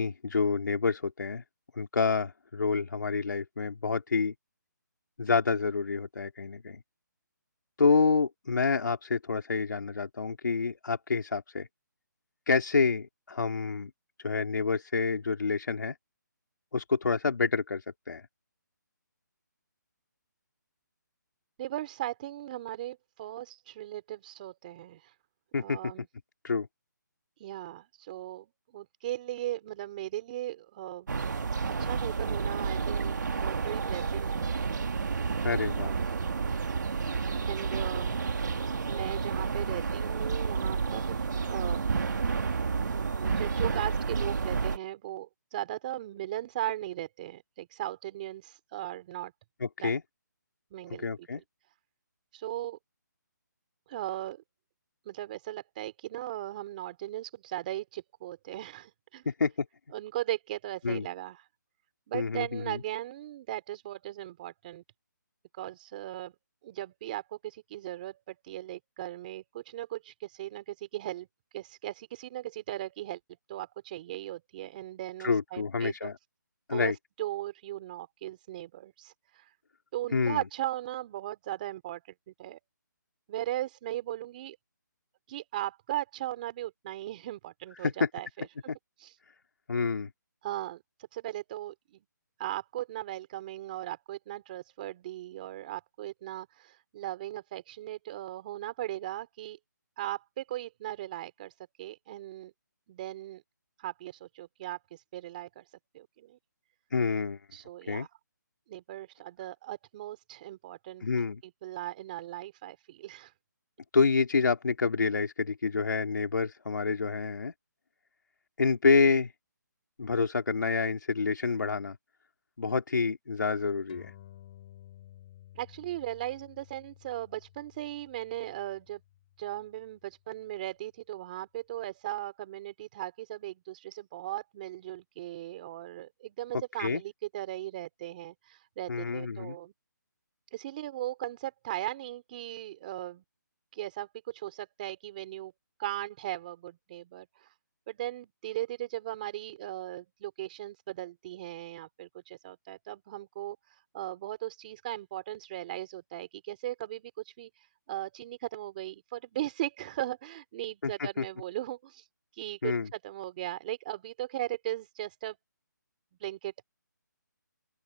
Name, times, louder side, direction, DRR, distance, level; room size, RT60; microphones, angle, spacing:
voice 1, 0.0-1.4 1.8-4.3 5.2-6.8 7.8-11.7 12.5-13.9 14.2-15.9 16.7-17.8 18.1-18.2 25.5-25.8 26.4-26.7 35.4-35.9 49.6-50.0 51.0-51.4 59.2-59.5 60.8-61.0 62.1-62.8 75.2-76.1 76.7-76.9 80.1-80.4 87.8-88.1 89.7-90.1 106.9-107.4 107.9-108.1 111.0-111.4 113.9-117.5 118.6-119.3 120.0-122.0 122.6-124.1 136.8-137.0 138.9-139.6 160.8-160.9 161.2-161.3 162.6-162.9, left 4 dB, 70° left, 3.0 m, -28 dB
voice 2, 21.6-25.1 25.6-26.1 27.4-28.5 28.7-31.1 31.8-34.8 35.8-36.5 37.4-38.2 38.8-41.8 42.8-49.3 49.8-49.9 50.7-51.4 52.3-52.8 53.9-54.4 55.0-59.2 59.9-61.5 62.1-64.8 65.6-66.3 66.6-71.3 71.5-73.2 73.5-76.1 76.7-76.9 77.2-79.5 79.9-82.6 83.3-84.6 85.3-88.5 89.0-89.2 90.4-90.8 91.1-91.7 92.4-99.6 100.0-102.5 102.9-103.4 103.8-105.6 105.9-106.4 107.5-108.1 108.7-111.1 111.4-113.3 125.5-129.0 129.4-139.7 140.5-143.2 143.7-145.5 145.8-147.5 147.9-162.1 162.3-165.4 166.2-166.6, right 14 dB, 25° right, 3.0 m, -38 dB
sound 1, 31.1-44.8, right 5 dB, 65° right, 2.1 m, -30 dB
sound 2, 123.9-130.7, left 13 dB, 30° left, 7.7 m, -54 dB
open air
hypercardioid pair, 165°, 10 cm